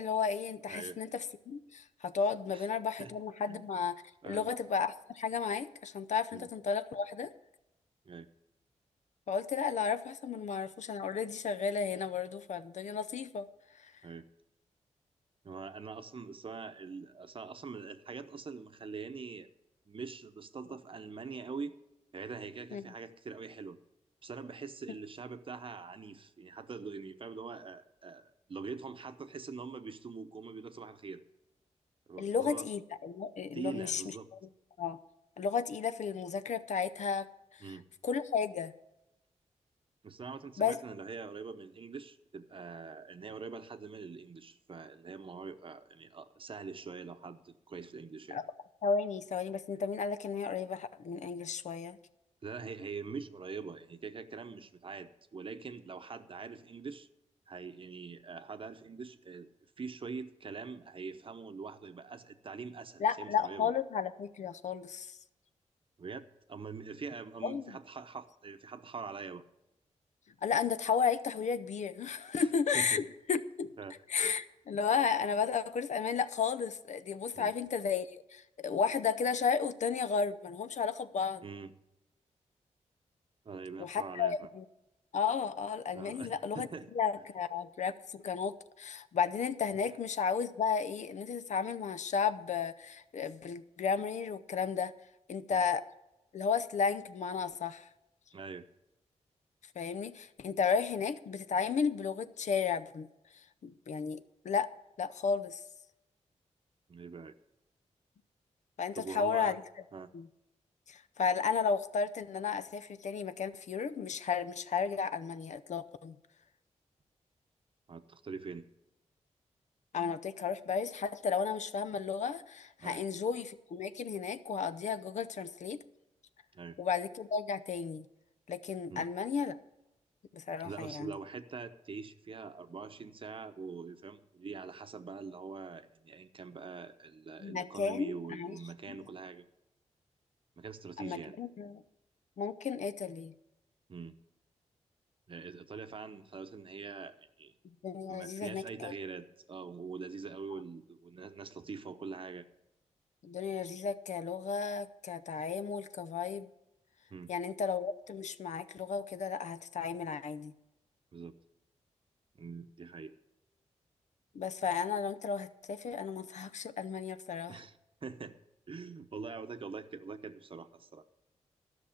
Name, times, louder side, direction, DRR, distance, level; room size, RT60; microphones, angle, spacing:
voice 1, 0.0-4.0 4.3-7.3 9.3-13.5 22.7-22.8 32.2-34.0 34.8-35.0 35.4-37.3 37.6-37.7 38.0-38.7 40.6-40.8 48.3-48.5 48.8-52.0 63.0-65.2 67.4-67.6 70.4-73.7 74.1-81.4 83.8-84.6 85.1-86.7 86.9-94.9 95.3-95.8 96.3-97.9 99.8-103.1 103.6-104.7 105.0-105.6 108.8-109.6 110.1-110.3 110.9-116.2 119.9-125.8 126.8-128.1 128.5-129.6 130.3-131.1 137.4-138.6 141.0-141.8 142.4-143.3 147.8-148.9 153.2-156.5 157.3-160.5 164.3-167.6, left 6 dB, 75° left, 12 dB, 0.7 m, -33 dB
voice 2, 0.7-1.0 2.5-2.7 3.0-3.1 3.4-3.7 4.2-4.5 6.3-6.5 8.1-8.3 14.0-14.3 15.4-19.5 19.9-21.8 22.1-23.8 24.2-31.2 32.1-32.7 33.5-34.3 37.6-37.8 40.0-48.4 52.4-57.1 57.5-59.5 59.8-63.7 66.0-69.4 72.3-72.5 72.7-73.0 73.8-73.9 77.3-77.5 81.4-81.7 83.4-84.5 85.9-86.9 95.5-95.6 98.3-98.7 106.9-107.3 108.9-109.6 109.9-110.1 117.9-118.7 122.8-123.0 126.5-126.8 128.9-129.1 130.6-139.5 140.6-141.4 143.9-144.2 145.3-147.5 148.1-152.5 157.1-157.3 161.1-161.4 162.3-163.2 167.5-168.4 168.7-171.0, right 5 dB, 45° right, 10 dB, 0.8 m, -44 dB
13.0 x 6.1 x 8.7 m, 0.91 s
wide cardioid pair, 95°, 12 cm